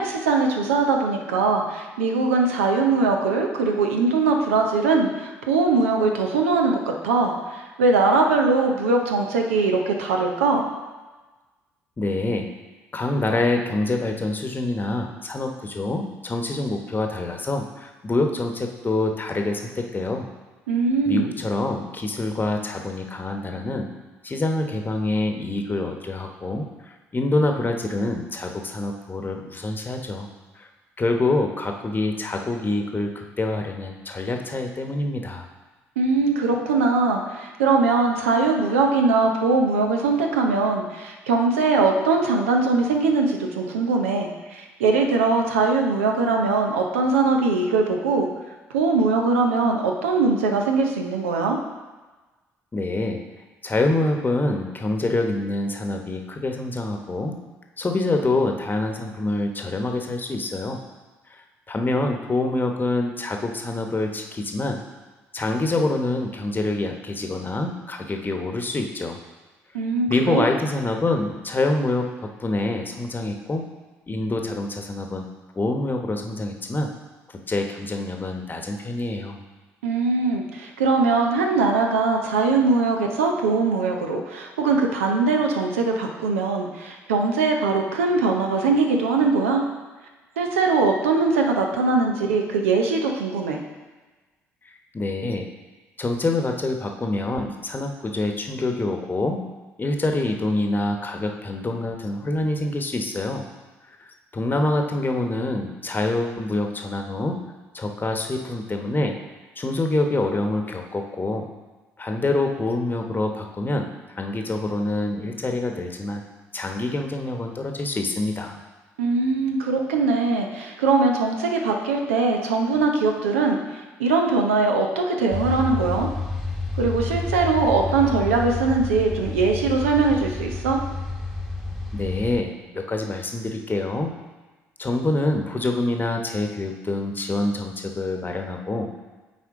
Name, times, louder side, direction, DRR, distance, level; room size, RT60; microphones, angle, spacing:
voice 1, 0.0-10.7 20.7-21.3 36.0-48.3 48.7-51.6 69.7-70.5 79.8-89.6 90.4-93.6 119.0-123.6 124.0-126.1 126.8-130.8, right 3 dB, 85° right, 2 dB, 0.6 m, -21 dB
voice 2, 12.0-12.5 12.9-20.3 21.1-23.9 24.2-30.3 30.5-30.7 31.0-35.5 52.7-53.2 53.6-57.3 57.8-60.8 61.3-61.4 61.7-64.8 65.3-69.2 70.1-73.6 74.1-75.3 75.6-76.9 77.5-79.4 94.6-95.5 96.0-99.4 99.8-103.4 103.9-107.4 107.7-109.1 109.6-111.5 112.0-116.2 116.5-118.6 131.9-134.1 134.8-138.9, left 2 dB, 30° left, 3 dB, 1.0 m, -26 dB
sound 1, 125.3-132.4, left 3 dB, 5° right, 1.1 m, -30 dB
8.4 x 4.2 x 3.7 m, 1.2 s
hypercardioid pair, 50°, 7 cm